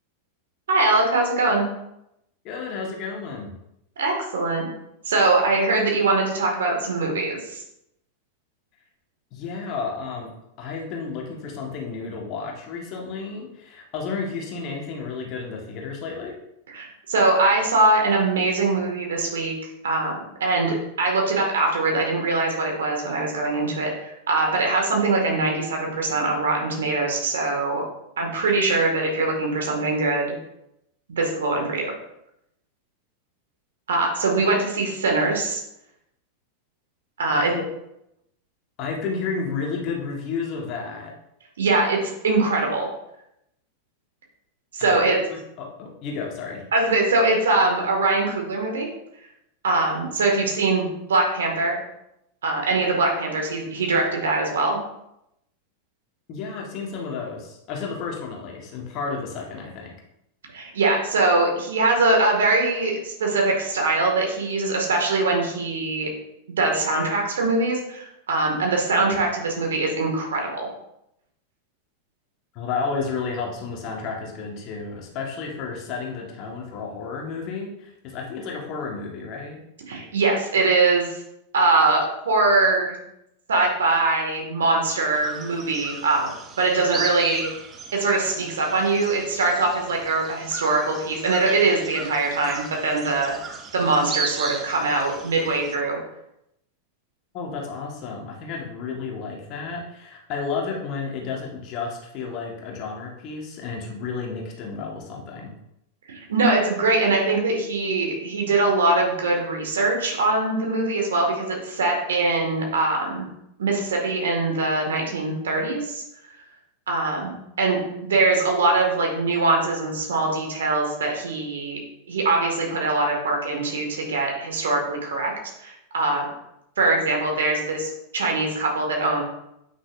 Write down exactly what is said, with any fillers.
Hi, Alec. How's it going? Good. How's it going? Excellent. So I heard that you wanted to talk about some movies. Yeah, um, I've been looking for something new to watch recently. I was wondering if you've seen anything really good in the theaters lately? So I saw an amazing movie this week, um, and I looked it up afterwards. I didn't realize what it was when I was going into it, uh, but it has something like a ninety-seven percent on Rotten Tomatoes. So I'm pretty sure that if you're looking for something good, this is the one for you. Uh, so we went to see Sinners. Uh, it, I I've been hearing really good reviews of that. yeah, it's incredible. So Uh, it's, was oh, oh, you go, sorry. I was gonna say, so it's um, a Ryan Coogler movie. Um, so if you've seen Black Panther, uh, any of the Black Panthers, he he directed that as well. Yeah, I've seen some of those. I've seen the first one at least, and part of the second, I think. Yeah, so he has a, a very specific style that he uses, especially when he does soundtracks for movies. Um, and the soundtrack to this movie is incredible. Well, that always really helps when the soundtrack is good too, especially for setting the tone for a horror movie. Because I think it's like a horror movie, right? Yes, it is a horror sci-fi monster movie, uh, but it doesn't really. It sort of sneaks up on you. It starts off as like a, a historical piece, and it, it is the entire time. But then the the monsters sort of come out midway through. Oh, that's awesome. I think I'd really like that. I love it when it doesn't just feel like a genre piece and it's really mixed in well with something. No, it's great, and I think that he he did a lot of good research on the movie as well because it's set in um, Mississippi in the nineteen thirties. Um, and there's a lot of like nuances and small details that he he obviously put a lot of work into to get historically correct. Uh, for example, there's this Chinese couple that own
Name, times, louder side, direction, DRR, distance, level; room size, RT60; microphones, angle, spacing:
voice 1, 0.7-1.7 4.0-4.7 5.0-7.6 16.7-19.5 19.8-27.8 28.2-30.4 31.1-31.9 33.9-35.6 37.2-37.5 41.6-42.9 44.7-45.2 46.7-48.9 49.6-51.8 52.4-54.8 60.5-66.1 66.6-70.7 79.9-81.2 81.5-83.0 83.5-86.3 86.6-87.5 87.9-93.4 93.7-96.0 106.1-113.3 113.6-116.0 116.9-121.8 122.1-125.3 125.6-126.3 126.8-129.2, right 3 dB, 65° right, 0 dB, 2.0 m, -22 dB
voice 2, 2.4-3.5 9.3-10.3 10.6-16.3 37.3-37.6 38.8-41.1 44.8-46.6 56.3-59.9 72.5-79.6 97.3-105.5, left 5 dB, 40° left, 0 dB, 1.6 m, -32 dB
sound 1, 85.1-95.8, right 6 dB, 25° right, 0.8 m, -36 dB
8.5 x 5.9 x 2.6 m, 0.81 s
figure-of-eight pair, 90°, 0 cm